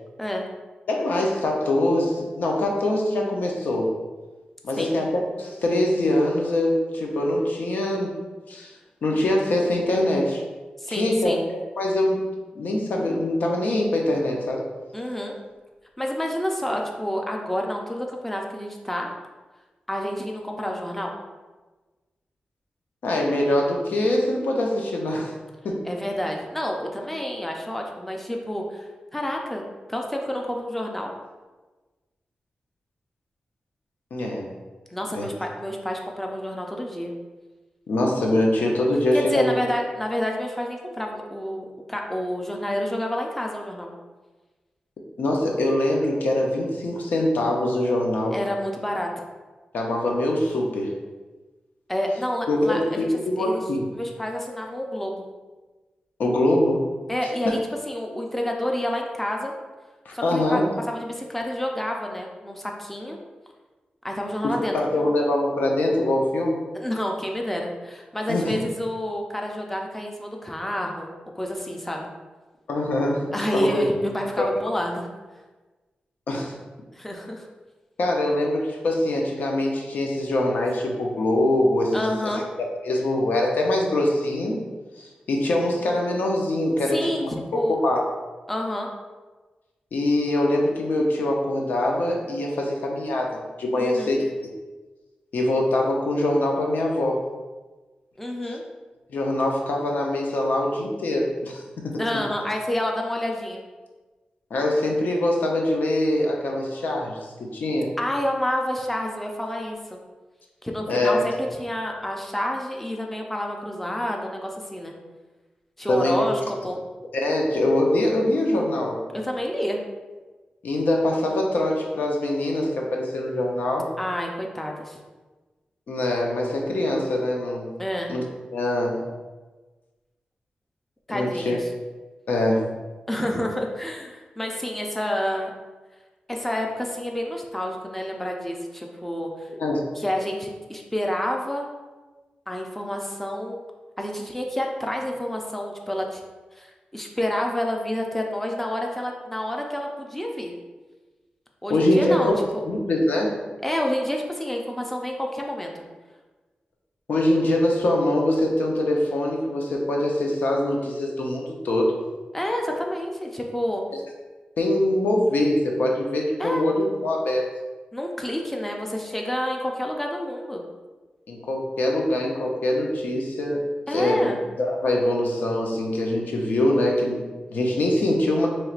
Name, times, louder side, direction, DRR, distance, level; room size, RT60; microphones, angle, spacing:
voice 1, 0.9-4.0 4.6-8.2 8.5-8.7 9.0-10.4 10.9-11.4 11.8-12.2 12.5-14.7 23.0-25.3 25.6-25.9 34.1-34.5 35.1-35.3 37.9-39.5 45.2-48.4 49.7-50.9 52.5-53.9 56.2-56.9 60.1-60.6 64.4-66.6 68.3-68.6 72.7-73.8 74.4-74.5 76.3-76.5 78.0-82.3 82.8-84.6 85.0-87.3 87.7-88.0 89.9-94.2 95.3-97.3 99.1-102.0 104.5-107.3 107.5-107.9 110.9-111.2 115.9-116.3 117.1-119.0 120.6-123.9 125.9-127.7 128.1-128.2 128.5-129.0 131.1-131.6 132.3-132.7 139.6-139.8 151.7-152.4 152.6-153.4 157.1-162.0 164.6-167.5 171.3-178.5, left 1 dB, 90° left, 0 dB, 0.6 m, -23 dB
voice 2, 10.8-11.4 14.9-15.4 16.0-19.1 19.9-21.1 25.8-29.6 29.9-31.1 34.9-37.1 39.1-43.9 48.3-49.1 51.9-53.1 53.4-53.6 53.9-55.3 57.1-57.6 57.9-59.5 60.1-60.6 60.9-63.2 64.0-64.8 66.7-72.1 73.3-75.1 76.9-77.5 81.9-82.4 86.9-87.8 88.5-88.9 93.8-94.1 98.2-98.6 102.0-103.6 108.0-110.0 110.6-114.9 115.8-116.8 119.1-119.8 124.0-125.0 127.8-128.1 131.1-131.7 133.1-135.5 136.3-139.5 140.0-141.7 142.5-143.6 144.0-146.2 146.6-150.5 151.6-152.6 153.6-155.8 162.3-163.8 166.4-166.6 167.9-170.6 173.9-174.4, left 1 dB, 10° left, 1 dB, 0.4 m, -29 dB
4.4 x 3.1 x 2.4 m, 1.2 s
wide cardioid pair, 120°, 3 cm